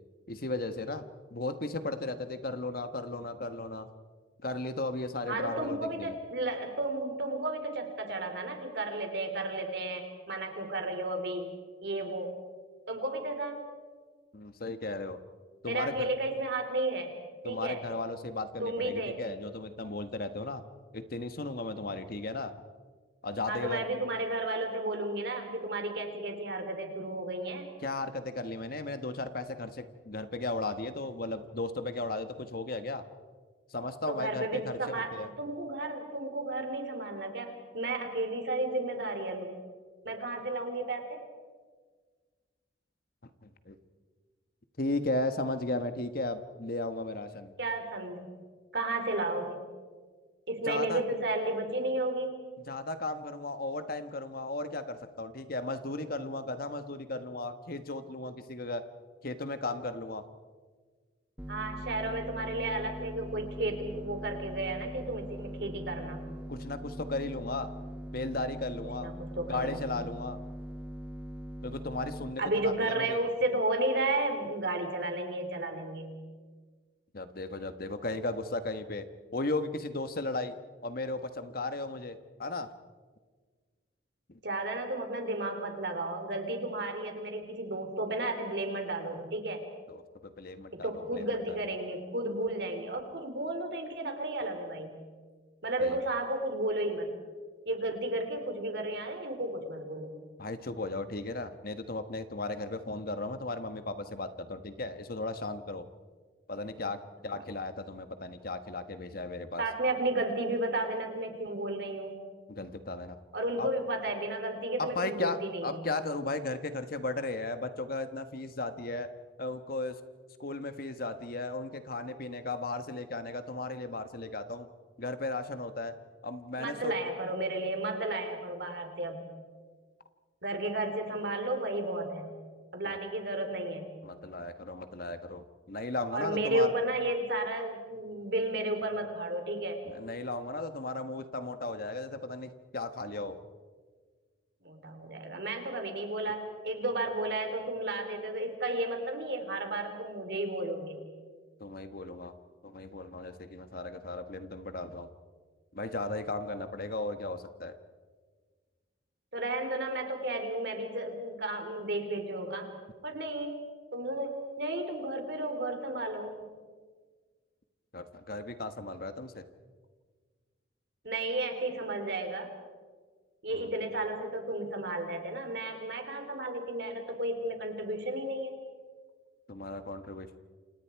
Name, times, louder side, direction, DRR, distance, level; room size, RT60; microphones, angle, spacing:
voice 1, 0.3-1.0 1.3-3.9 4.4-6.1 14.3-15.2 15.6-16.1 17.4-20.6 20.9-22.5 23.2-23.9 27.8-33.0 33.7-35.3 43.4-43.8 44.8-47.5 50.7-51.0 52.7-58.8 59.2-60.2 66.5-67.7 68.1-69.1 69.5-70.4 71.6-73.2 77.1-79.1 79.3-80.5 80.8-82.7 84.3-84.4 89.9-91.6 95.8-96.0 100.4-105.8 106.5-109.6 112.5-113.2 113.6-113.7 114.8-119.1 119.4-120.0 120.4-124.7 125.0-125.9 126.2-126.9 132.8-133.0 134.0-136.7 139.9-143.4 151.6-152.3 152.6-155.1 155.7-157.8 167.9-169.4 173.5-173.7 179.5-180.4, left 2 dB, 50° left, 10 dB, 1.3 m, -36 dB
voice 2, 5.3-11.5 11.8-12.3 12.9-13.6 15.7-17.2 17.4-17.8 18.6-19.2 23.5-27.7 34.1-39.6 40.0-41.2 47.6-48.3 48.7-49.6 50.5-52.4 61.5-66.2 69.0-69.9 72.4-76.1 84.4-89.6 90.7-94.9 95.6-97.1 97.7-100.1 107.3-107.4 109.6-112.2 113.3-115.9 126.6-129.2 130.4-132.3 132.7-133.8 136.1-139.8 144.6-151.0 159.3-162.7 163.0-163.6 163.9-166.5 171.0-172.5 173.4-178.6, right 2 dB, 60° right, 5 dB, 3.8 m, -33 dB
sound 1, 61.4-72.3, right 1 dB, 5° right, 1.5 m, -42 dB
29.0 x 27.0 x 4.7 m, 1.5 s
head